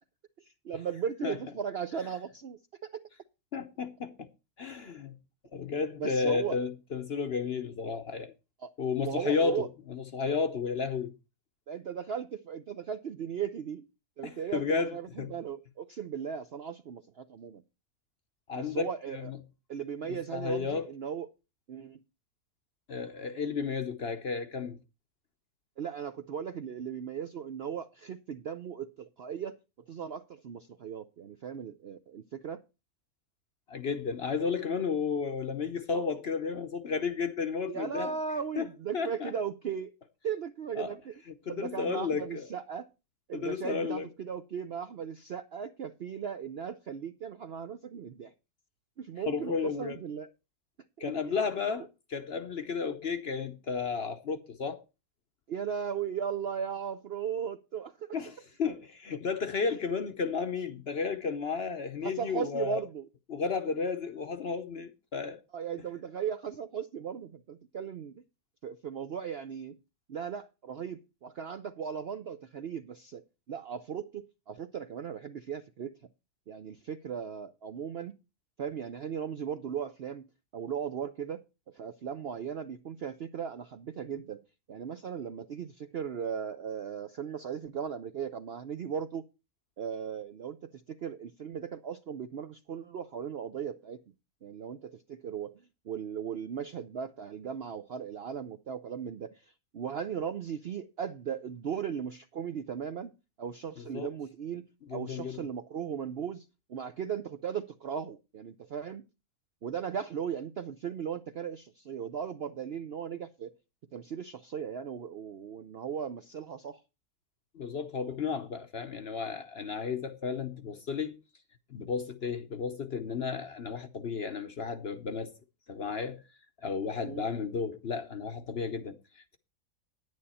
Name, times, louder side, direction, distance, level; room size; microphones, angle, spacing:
voice 1, 0.4-3.0 6.0-6.6 8.6-8.7 9.0-9.7 11.7-13.9 14.2-17.6 18.5-19.3 19.7-21.3 21.7-22.0 25.8-29.6 29.9-32.6 37.7-39.9 40.2-41.1 41.5-42.9 43.3-48.3 49.0-50.3 51.3-51.4 55.5-58.2 59.7-59.8 62.0-63.0 65.5-68.2 68.6-69.8 70.1-76.0 76.5-78.2 78.6-80.3 80.5-84.4 84.7-89.2 89.8-94.0 94.4-103.1 103.4-104.6 104.9-109.0 109.6-113.5 113.9-116.8 127.0-127.3, right 7 dB, 60° right, 0.6 m, -37 dB
voice 2, 3.5-4.3 4.6-5.2 5.5-8.3 8.8-11.1 14.2-15.3 18.5-19.4 20.3-20.9 22.9-24.8 33.7-38.2 38.6-39.3 40.8-41.0 41.5-42.5 43.3-44.1 49.3-50.0 51.0-54.8 58.1-62.8 63.3-65.4 103.8-104.1 104.9-105.4 117.5-121.2 121.7-125.3 125.7-126.2 126.6-129.4, left 5 dB, 50° left, 0.9 m, -33 dB
10.0 x 9.5 x 4.2 m
omnidirectional pair, 1.7 m